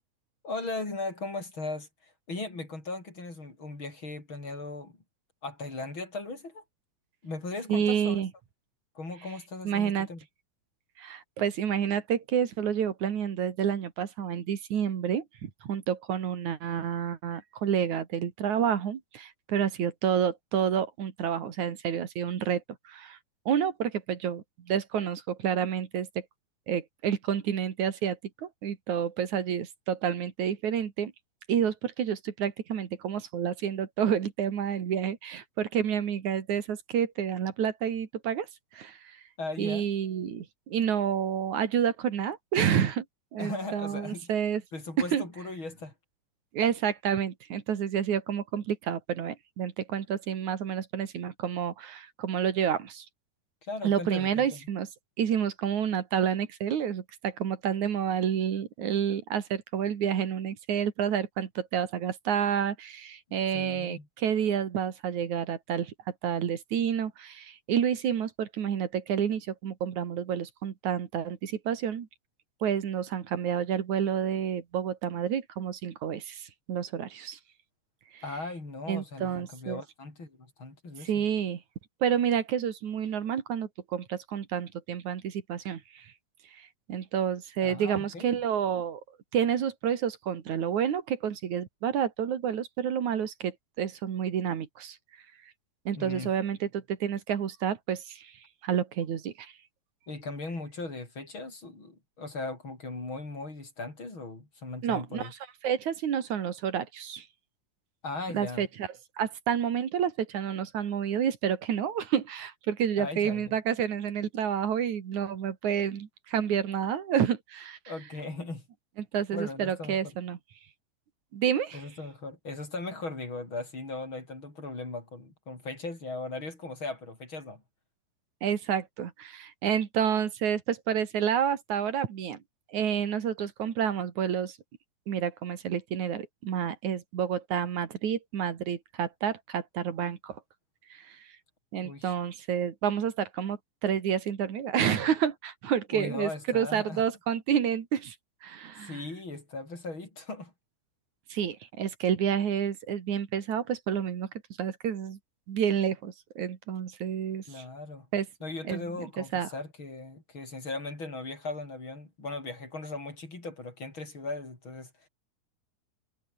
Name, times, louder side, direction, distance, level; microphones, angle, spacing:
voice 1, 0.4-5.0 5.4-6.6 7.2-8.2 9.0-10.2 39.4-39.9 43.4-44.3 44.7-45.9 53.6-54.6 63.5-64.1 78.2-81.3 87.6-88.3 96.0-96.3 100.1-105.3 108.0-108.7 113.0-113.5 117.9-118.6 119.3-120.0 121.7-127.6 141.8-142.1 145.9-147.0 148.8-150.5 157.5-158.1 158.4-165.1, left 3 dB, 35° left, 7.5 m, -38 dB
voice 2, 7.7-8.3 9.6-10.1 11.0-23.2 23.5-26.2 26.7-31.1 31.5-38.5 38.7-39.2 39.6-43.0 43.3-44.6 45.1-45.2 46.5-53.1 53.8-54.9 55.2-65.9 66.2-72.1 72.6-77.4 78.1-78.2 78.9-79.8 81.0-81.6 82.0-86.1 86.6-89.0 89.3-95.0 95.8-98.3 98.6-99.5 104.8-105.3 105.6-107.3 108.3-108.9 109.2-117.8 119.0-120.4 121.3-121.9 128.4-132.4 132.7-134.6 135.1-140.4 140.9-141.3 141.7-148.1 148.4-149.0 151.3-154.3 154.6-155.2 155.5-157.6 158.1-158.3 158.7-159.5, right 8 dB, 65° right, 3.3 m, -29 dB
omnidirectional pair, 3.7 m